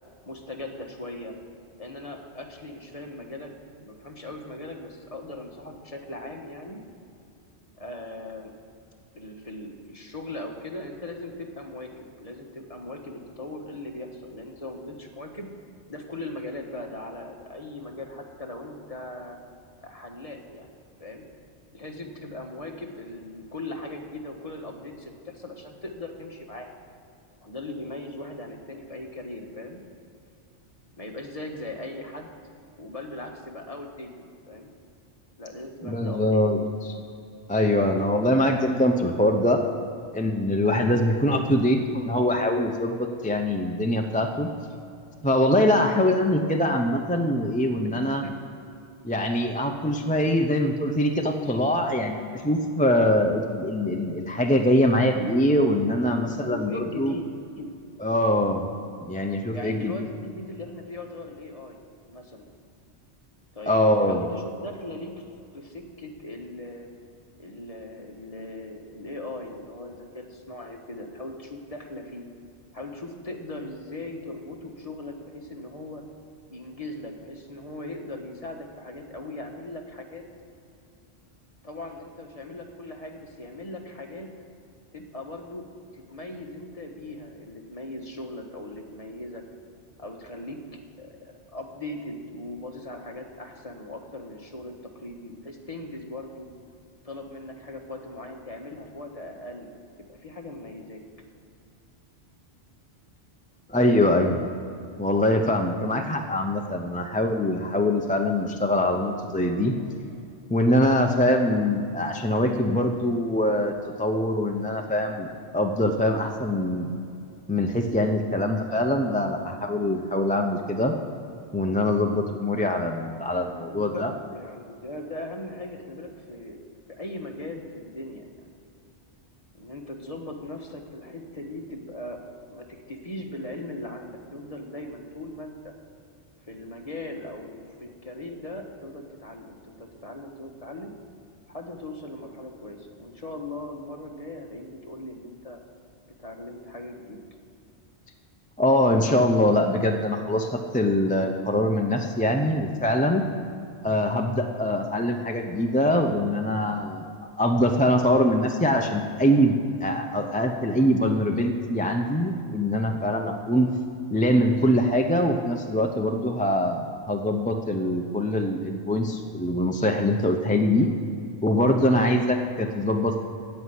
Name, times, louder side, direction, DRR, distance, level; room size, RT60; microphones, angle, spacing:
voice 1, 0.3-1.4 1.8-3.5 3.8-6.8 7.8-8.5 9.1-15.5 15.9-19.4 19.8-20.7 21.0-21.3 21.7-26.8 27.4-29.8 31.0-32.3 32.8-34.7 35.4-36.4 47.8-47.9 48.2-48.3 56.5-57.2 57.6-57.8 59.5-61.8 62.1-62.5 63.5-65.2 65.5-66.9 67.4-72.3 72.7-76.0 76.5-80.2 81.6-84.3 84.9-89.4 90.0-90.6 91.0-96.5 97.0-99.7 100.0-101.0 123.5-126.6 126.9-128.3 129.5-132.2 132.5-135.7 136.4-140.9 141.5-145.6 146.2-147.3 163.5-163.7, left 2 dB, 35° left, 2 dB, 1.4 m, -39 dB
voice 2, 35.8-36.6 37.5-39.6 40.1-44.5 45.2-48.2 49.0-57.1 58.0-58.7 59.0-59.9 63.7-64.2 103.7-104.4 105.0-109.8 110.5-113.7 114.0-115.3 115.5-116.9 117.5-121.0 121.5-124.1 148.6-153.2 153.8-157.0 157.4-163.7 164.1-170.9 171.4-173.2, left 1 dB, 10° left, 3 dB, 0.6 m, -23 dB
16.5 x 5.7 x 9.6 m, 2.6 s
omnidirectional pair, 1.1 m